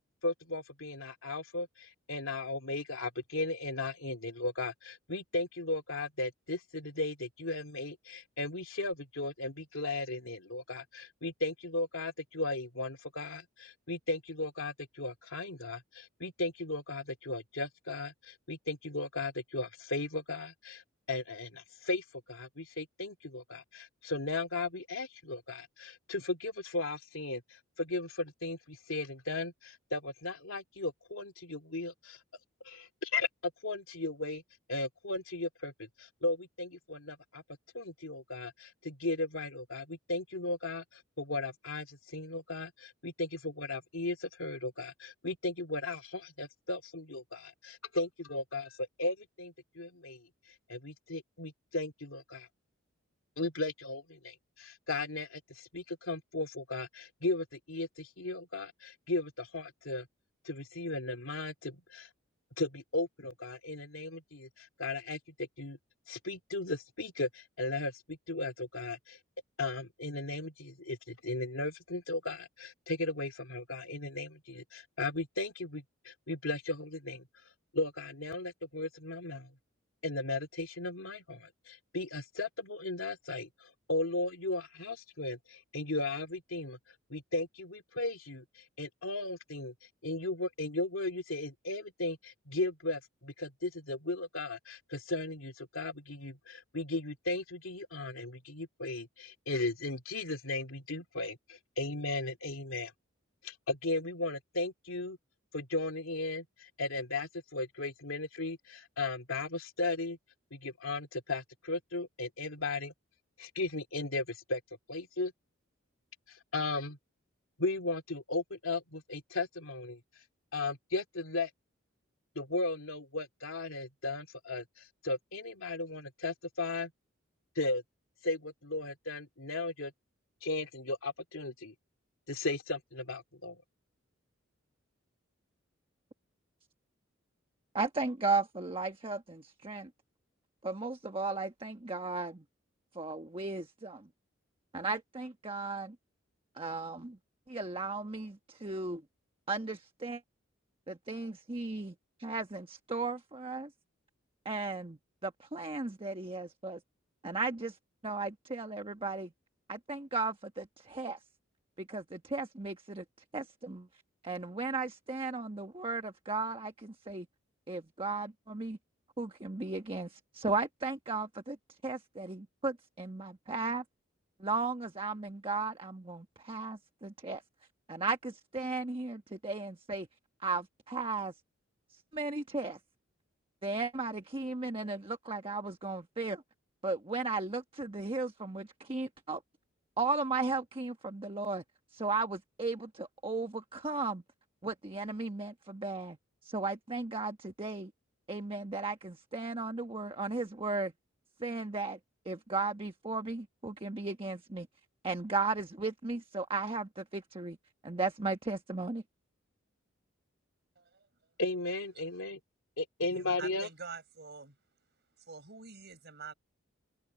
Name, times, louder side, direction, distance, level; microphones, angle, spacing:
voice 1, 0.2-20.8 21.1-27.4 27.8-32.2 32.6-34.4 34.7-35.7 36.0-37.4 37.7-50.2 50.7-52.5 53.4-60.1 60.4-62.1 62.6-65.8 66.1-69.2 69.6-77.3 77.7-79.5 80.0-83.5 83.9-86.8 87.1-88.4 88.8-89.7 90.0-102.9 103.4-105.2 105.5-106.5 106.8-110.2 110.5-112.9 113.4-114.6 114.9-115.3 116.5-117.0 117.6-120.0 120.5-121.5 122.4-124.6 125.0-126.9 127.6-127.8 128.2-129.9 130.4-131.7 132.3-133.6 211.4-212.4 212.8-213.7, left 2 dB, 80° left, 2.6 m, -36 dB
voice 2, 137.7-139.9 140.6-142.4 142.9-144.1 144.7-146.0 146.5-147.2 147.5-149.0 149.5-150.2 150.9-153.7 154.4-156.8 157.2-157.8 158.0-159.3 159.7-161.2 161.8-163.0 163.3-163.9 164.2-167.3 167.7-168.8 169.2-173.8 174.4-177.4 177.9-180.1 180.4-181.3 181.9-182.8 183.6-186.4 186.8-189.4 190.0-191.6 191.9-194.2 194.6-196.2 196.4-197.9 198.3-200.9 201.4-202.0 202.2-204.7 205.0-207.6 207.8-209.0, right 3 dB, 25° right, 1.2 m, -35 dB
voice 3, 210.8-211.1 213.1-214.5 215.3-216.3, right 5 dB, 55° right, 5.8 m, -46 dB
head